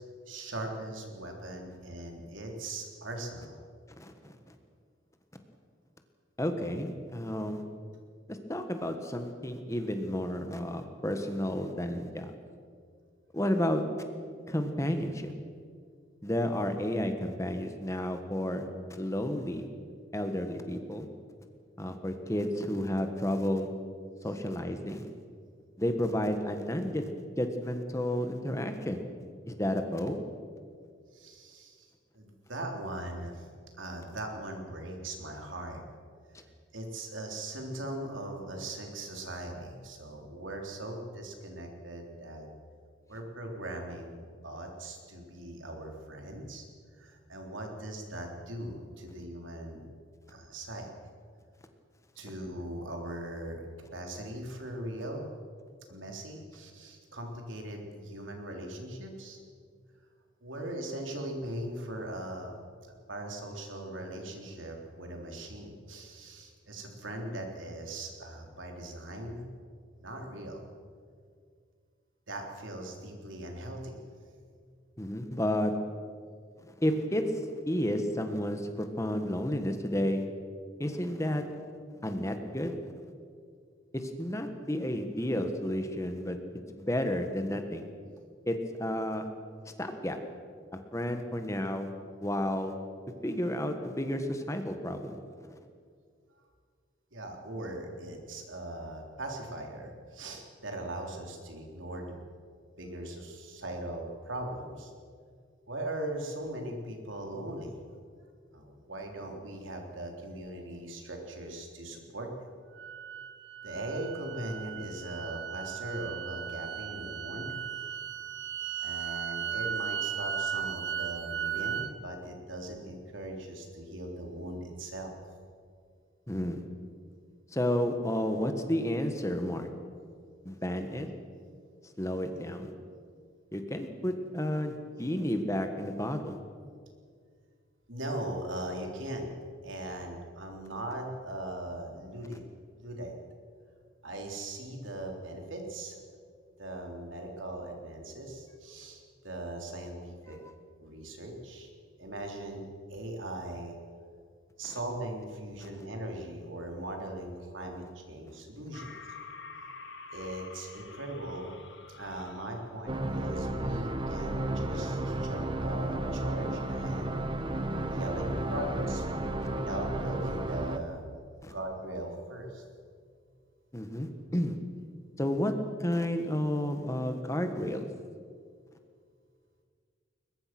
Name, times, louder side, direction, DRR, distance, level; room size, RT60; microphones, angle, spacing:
voice 1, 0.3-3.6 31.1-33.5 33.8-35.8 36.7-42.5 43.1-46.7 47.0-49.8 50.3-50.9 52.2-53.7 53.9-55.3 55.9-59.4 60.4-62.5 62.8-69.4 70.0-70.6 72.3-74.0 97.1-102.2 102.8-104.9 105.7-107.8 108.5-112.5 113.6-117.6 118.8-125.1 137.9-139.3 139.6-142.4 142.7-143.2 144.0-146.0 146.6-150.4 150.8-151.7 152.0-152.6 152.9-153.8 154.6-158.9 160.1-161.5 162.0-167.2 167.9-169.1 169.5-171.0 171.5-172.6, right 1 dB, 85° right, 2 dB, 3.6 m, -39 dB
voice 2, 4.0-4.5 6.4-7.6 8.3-12.3 13.3-13.8 14.5-15.3 16.2-19.7 20.1-21.1 21.8-23.7 24.2-25.1 25.8-27.1 27.4-29.0 29.5-30.2 75.0-75.7 76.6-77.4 77.7-80.2 80.8-81.5 82.0-82.8 83.9-86.4 86.8-87.9 88.5-89.3 89.7-90.2 90.9-91.9 92.2-92.7 93.2-95.2 95.5-95.6 126.3-126.6 127.5-129.7 130.4-131.1 132.0-132.7 133.5-136.4 154.6-154.7 171.4-171.5 173.7-174.6 175.2-175.5 175.8-177.8, left 1 dB, 15° left, 6 dB, 1.5 m, -31 dB
sound 1, 112.8-121.9, right 8 dB, 60° right, 1.3 m, -36 dB
Space Predator, 158.7-162.9, left 4 dB, 60° left, 1.7 m, -47 dB
sound 2, 162.9-170.8, right 1 dB, 25° right, 1.1 m, -33 dB
22.0 x 21.0 x 6.1 m, 2.1 s
head